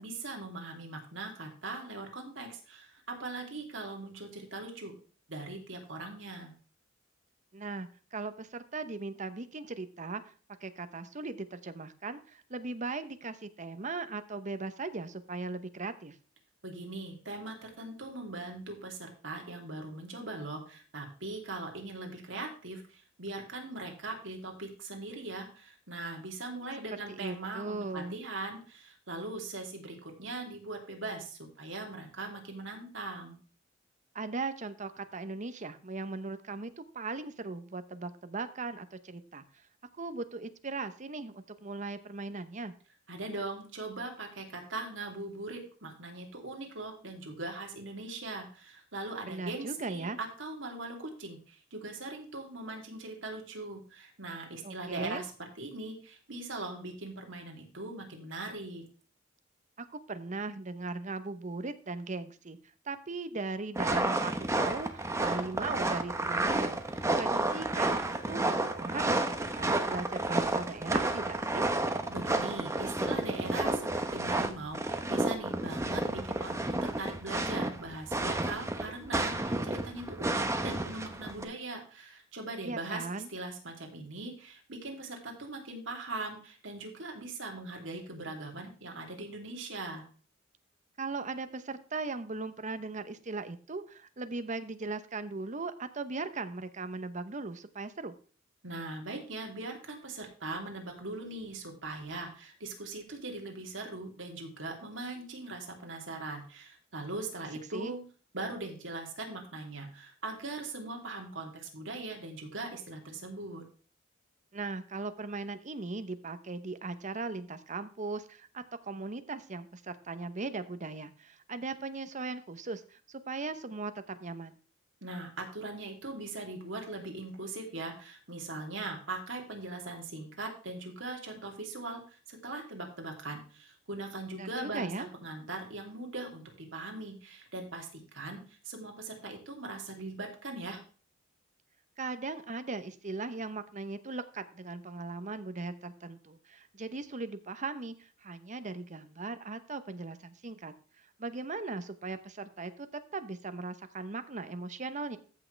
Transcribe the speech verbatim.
bisa memahami makna kata lewat konteks, apalagi kalau muncul cerita lucu dari tiap orangnya. Nah, kalau peserta diminta bikin cerita pakai kata sulit diterjemahkan, lebih baik dikasih tema atau bebas saja supaya lebih kreatif. Begini, tema tertentu membantu peserta yang baru mencoba loh. Tapi kalau ingin lebih kreatif, biarkan mereka pilih topik sendiri ya. Nah, bisa mulai dengan Seperti tema itu. untuk latihan, lalu sesi berikutnya dibuat bebas supaya mereka makin menantang. Ada contoh kata Indonesia yang menurut kamu itu paling seru buat tebak-tebakan atau cerita. Aku butuh inspirasi nih untuk mulai permainannya. Ada dong, coba pakai kata ngabuburit. Maknanya itu unik loh dan juga khas Indonesia. Lalu ada Benar juga gengsi ya. atau malu-malu kucing. Juga sering tuh memancing cerita lucu. Nah, istilah daerah Oke. seperti ini bisa loh bikin permainan itu makin menarik. Aku pernah dengar ngabuburit dan gengsi, tapi dari daerah aku, harimau dari Sumeneb. Jadi kayaknya itu cocok banget nih. Belajar bahasa daerah tidak sih? Begini, istilah daerah seperti harimau bisa nih banget bikin orang tuh tertarik belajar bahasa lokal karena ceritanya tuh unik dan penuh makna budaya. Coba deh Iya bahas kan? istilah semacam ini, bikin peserta tuh makin paham dan juga bisa menghargai keberagaman yang ada di Indonesia. Kalau ada peserta yang belum pernah dengar istilah itu, lebih baik dijelaskan dulu atau biarkan mereka menebak dulu supaya seru. Nah, baiknya biarkan peserta menebak dulu nih supaya diskusi itu jadi lebih seru dan juga memancing rasa penasaran. Lalu setelah Asik itu sih. baru deh jelaskan maknanya agar semua paham konteks budaya dan juga istilah tersebut. Nah, kalau permainan ini dipakai di acara lintas kampus atau komunitas yang pesertanya beda budaya, ada penyesuaian khusus supaya semua tetap nyaman. Nah, aturannya itu bisa dibuat lebih inklusif ya. Misalnya, pakai penjelasan singkat dan juga contoh visual setelah tebak-tebakan. Gunakan Benar juga juga bahasa ya. pengantar yang mudah untuk dipahami dan pastikan semua peserta itu merasa dilibatkan ya. Kadang ada istilah yang maknanya itu lekat dengan pengalaman budaya tertentu. Jadi sulit dipahami hanya dari gambar atau penjelasan singkat. Bagaimana supaya peserta itu tetap bisa merasakan makna emosionalnya?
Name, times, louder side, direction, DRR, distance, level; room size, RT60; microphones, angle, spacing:
voice 1, 0.0-4.9 5.3-6.5 16.6-33.4 43.1-58.8 72.1-90.0 98.6-108.0 108.3-113.6 125.0-140.8, right 2 dB, 75° right, 1 dB, 2.9 m, -40 dB
voice 2, 7.5-10.2 10.6-16.2 26.9-28.2 34.1-39.4 39.9-42.7 49.3-50.2 54.6-55.2 59.8-62.6 62.9-71.7 82.6-83.3 91.0-98.1 107.7-107.9 114.5-124.5 134.3-135.1 142.0-150.7 151.2-155.2, right 3 dB, 40° right, 11 dB, 0.9 m, -38 dB
Walking On Snow, 63.8-81.4, right 2 dB, 15° right, 1.0 m, -31 dB
14.5 x 6.3 x 3.3 m, 0.39 s
head